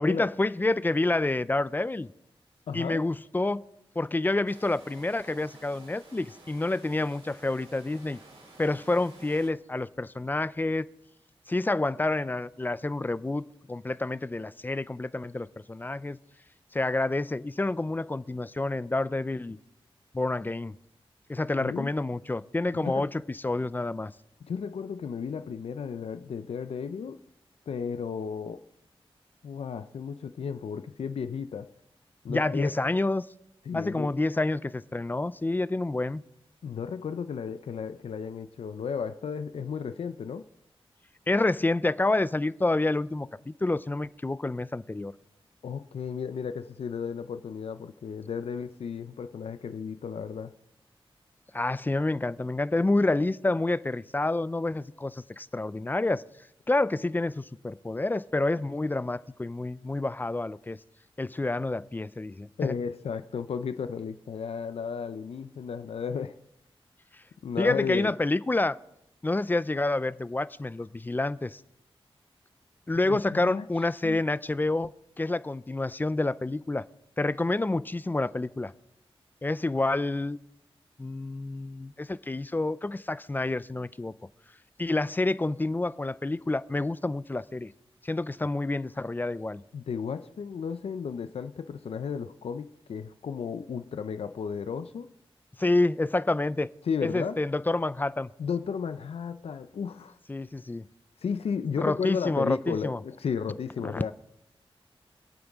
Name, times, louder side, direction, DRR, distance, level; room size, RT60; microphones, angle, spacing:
voice 1, 0.0-2.1 2.7-3.6 4.0-8.2 8.6-10.9 11.5-13.4 13.7-16.2 16.7-19.6 20.1-20.8 21.3-24.1 32.3-33.3 33.7-36.2 41.3-45.1 51.5-56.2 56.7-60.8 61.2-62.7 67.6-68.8 69.2-71.6 72.9-76.8 77.2-78.7 79.4-80.4 81.0-84.1 84.8-87.7 88.0-89.6 95.6-96.7 97.0-98.3 100.3-100.9 101.8-103.0 103.8-104.0, left 2 dB, 20° left, 16 dB, 0.4 m, -28 dB
voice 2, 2.7-3.1 21.6-21.9 22.8-23.1 24.4-27.2 27.7-28.7 29.4-31.7 32.2-32.9 33.7-34.2 36.6-40.4 45.6-50.5 62.6-66.4 67.4-68.1 73.0-73.7 74.0-74.2 89.7-95.1 96.9-97.4 98.4-100.2 101.2-104.1, left 6 dB, 80° left, 11 dB, 0.5 m, -34 dB
sound 1, 4.5-9.5, right 2 dB, 80° right, 3.7 m, -53 dB
26.0 x 8.8 x 3.5 m, 0.82 s
wide cardioid pair, 125°, 10 cm